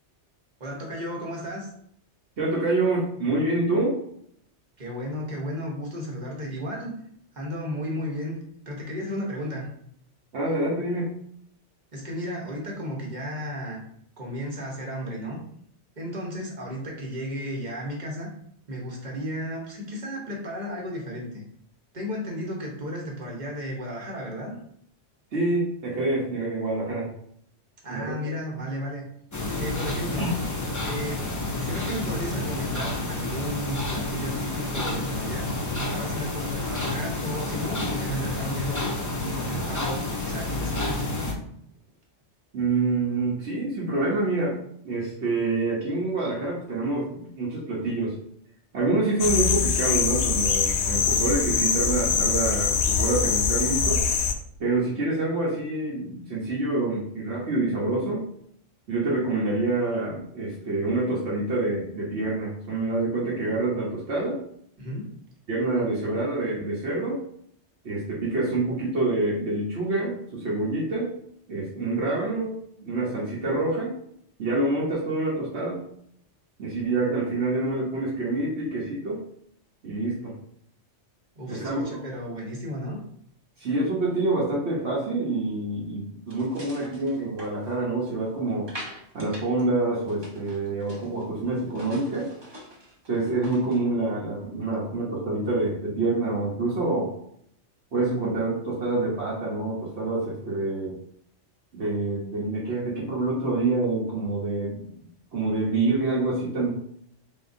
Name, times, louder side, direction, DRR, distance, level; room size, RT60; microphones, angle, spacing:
voice 1, 0.6-1.7 4.8-6.9 7.3-8.4 8.7-9.7 11.9-13.8 14.2-15.4 16.0-18.3 18.7-21.4 21.9-24.5 27.8-29.0 29.6-30.3 30.8-31.2 31.6-38.9 39.2-41.0 64.8-65.1 81.4-83.0, equal, 40° right, -2 dB, 1.2 m, -34 dB
voice 2, 2.4-4.0 10.3-11.1 25.3-27.1 27.9-28.4 30.2-30.3 42.5-44.6 44.8-48.2 48.7-54.0 54.6-58.3 58.9-64.4 65.5-67.2 67.8-71.1 71.5-72.5 72.8-73.9 74.4-75.8 76.6-79.2 79.8-80.3 81.5-82.0 83.6-88.7 89.1-92.3 93.1-97.1 97.9-101.0 101.7-105.0 105.3-106.7, right 2 dB, 70° right, -6 dB, 1.2 m, -27 dB
sound 1, 29.3-41.3, left 2 dB, 25° left, 0.4 m, -30 dB
sound 2, 49.2-54.3, left 6 dB, 70° left, 0.8 m, -23 dB
sound 3, 86.3-88.2 88.7-89.6 89.9-91.2 91.6-93.8, equal, 25° right, 0.8 m, -44 dB
4.3 x 3.6 x 2.6 m, 0.69 s
omnidirectional pair, 1.2 m